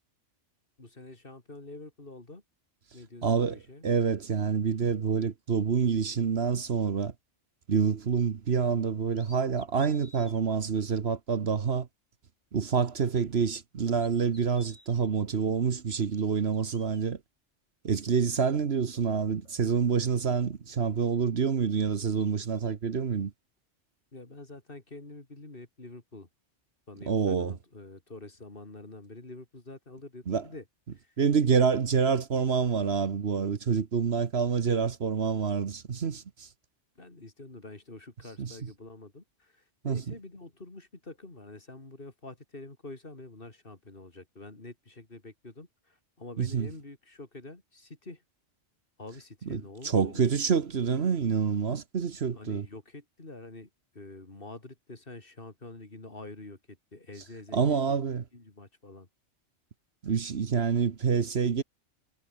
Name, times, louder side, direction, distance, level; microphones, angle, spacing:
voice 1, 0.8-2.4 2.9-3.8 19.1-19.5 24.1-26.3 26.9-30.6 30.9-31.2 35.3-35.4 36.9-48.2 49.0-50.2 52.3-58.0 58.3-59.1, left 2 dB, 45° left, 3.4 m, -47 dB
voice 2, 3.2-3.6 3.8-7.1 7.7-11.9 12.5-17.2 17.8-23.3 27.1-27.5 30.3-30.4 31.2-36.5 38.4-38.6 39.8-40.0 46.4-46.7 49.5-52.7 57.5-58.2 60.0-61.6, right 6 dB, 60° right, 1.4 m, -27 dB
sound 1, 8.4-8.6 9.1-10.4 11.1-11.2 12.9-13.6 13.9-15.0 15.9-17.1 18.2-18.3 18.7-20.4 20.7-21.6 21.8-22.7, left 1 dB, 70° left, 8.6 m, -59 dB
omnidirectional pair, 1.3 m